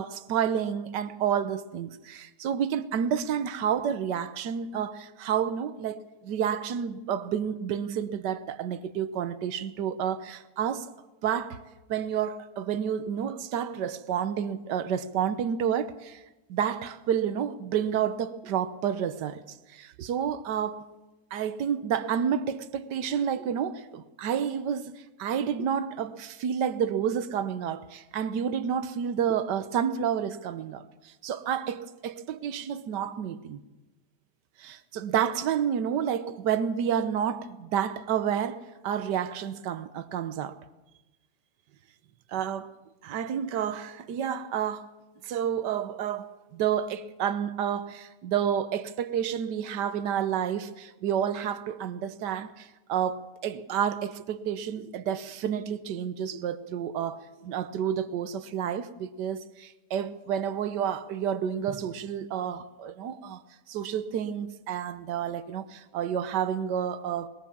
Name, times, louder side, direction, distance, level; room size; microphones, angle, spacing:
voice 1, 0.0-10.9 11.2-11.6 11.9-16.2 16.5-19.4 19.7-20.8 21.3-24.9 25.2-33.6 34.6-40.5 42.3-42.8 43.0-44.9 45.2-63.4 63.7-67.3, right 8 dB, 80° right, 1.5 m, -30 dB
21.0 x 20.0 x 7.2 m
omnidirectional pair, 1.8 m